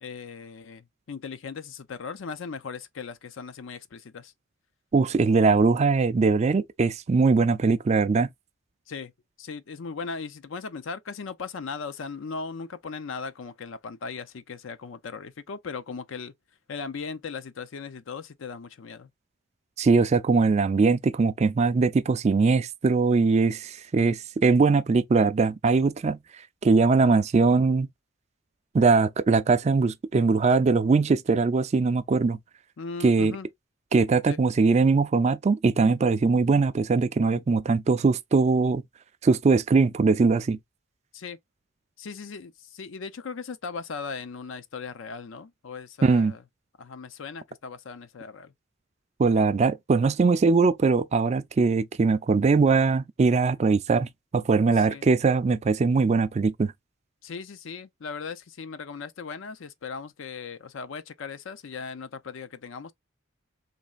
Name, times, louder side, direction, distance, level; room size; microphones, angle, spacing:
voice 1, 0.0-4.3 8.9-9.1 9.4-16.3 16.7-19.1 27.0-27.3 32.8-33.5 34.3-34.4 41.1-41.4 42.0-46.4 46.8-48.5 54.7-55.1 57.2-62.9, left 5 dB, 65° left, 0.5 m, -38 dB
voice 2, 4.9-8.3 19.8-26.2 26.6-27.9 28.7-32.4 33.0-33.3 33.9-38.8 39.2-40.6 46.0-46.3 49.2-54.1 54.3-56.7, right 4 dB, 30° right, 0.3 m, -21 dB
4.0 x 3.2 x 2.3 m
head